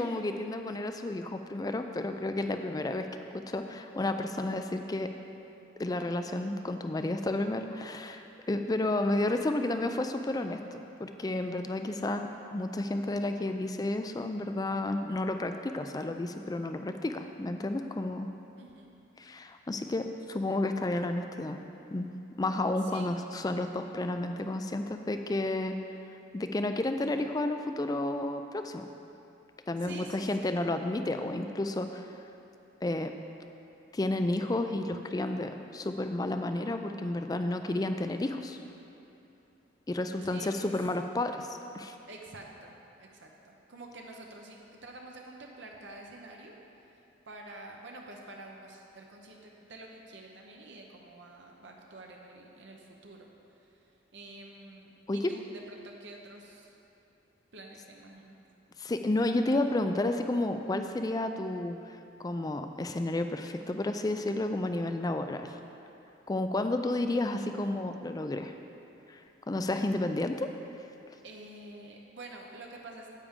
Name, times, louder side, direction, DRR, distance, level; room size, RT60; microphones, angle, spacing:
voice 1, 0.0-3.1 3.3-5.1 5.8-8.2 8.5-18.3 19.2-21.6 21.9-25.8 26.3-28.9 29.7-32.0 32.8-33.1 33.9-38.6 39.9-41.9 55.1-55.2 58.8-61.8 62.2-65.5 66.3-68.5 69.1-69.2 69.5-70.5, left 2 dB, 20° left, 7 dB, 0.3 m, -31 dB
voice 2, 18.6-19.0 22.8-23.1 29.8-30.5 40.2-40.7 42.1-53.3 53.5-53.9 54.1-56.7 57.5-58.4 71.2-73.1, right 2 dB, 65° right, 0 dB, 0.8 m, -48 dB
9.9 x 8.6 x 3.6 m, 2.8 s
head